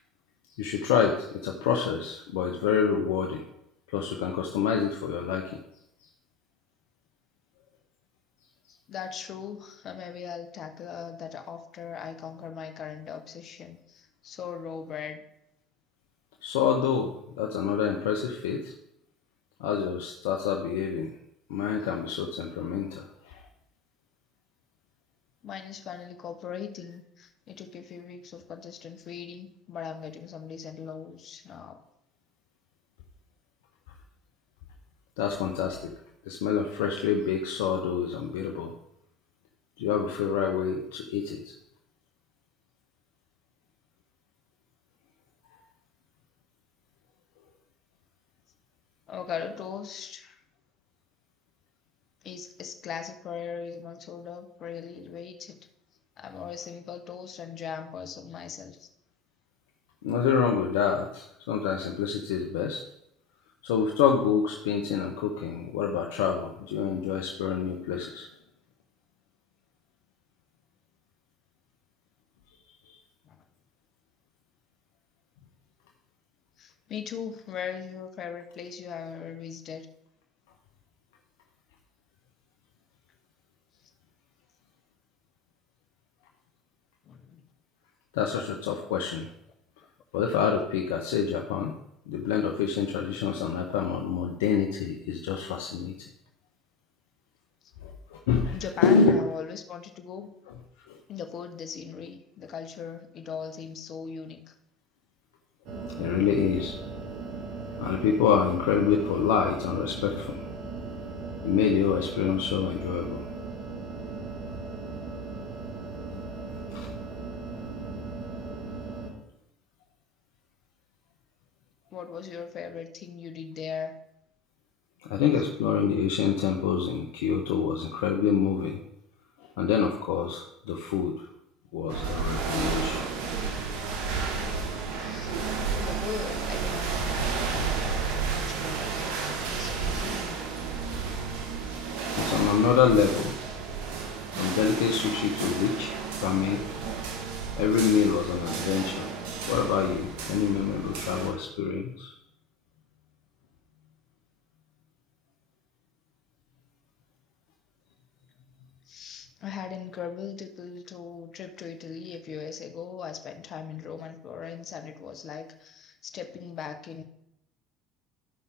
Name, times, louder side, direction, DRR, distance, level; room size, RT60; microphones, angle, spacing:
voice 1, 0.5-3.4 3.9-5.6 16.4-18.7 19.6-21.1 21.5-23.4 35.2-35.9 36.2-38.7 39.8-41.5 60.0-62.8 63.6-68.3 72.9-73.0 88.1-89.3 90.1-91.7 92.1-96.0 97.8-99.2 100.9-101.0 106.0-106.7 107.8-110.4 111.4-113.2 116.7-116.9 125.0-128.8 129.6-131.3 131.7-133.1 142.2-143.3 144.4-146.6 147.6-149.1 149.4-152.1, left 7 dB, 85° left, 3 dB, 0.8 m, -27 dB
voice 2, 8.9-15.2 25.4-31.8 49.1-50.4 52.2-55.6 56.2-58.9 73.2-73.4 76.6-79.9 87.1-87.4 98.5-100.3 101.1-104.5 121.9-123.9 135.0-135.5 135.8-140.4 158.9-167.0, left 7 dB, 55° left, 7 dB, 1.2 m, -39 dB
sound 1, 105.7-119.1, right 3 dB, 65° right, 2.6 m, -38 dB
sound 2, 131.9-151.3, right 5 dB, 80° right, 1.5 m, -32 dB
13.5 x 5.5 x 3.7 m, 0.80 s
hypercardioid pair, 70°, 0 cm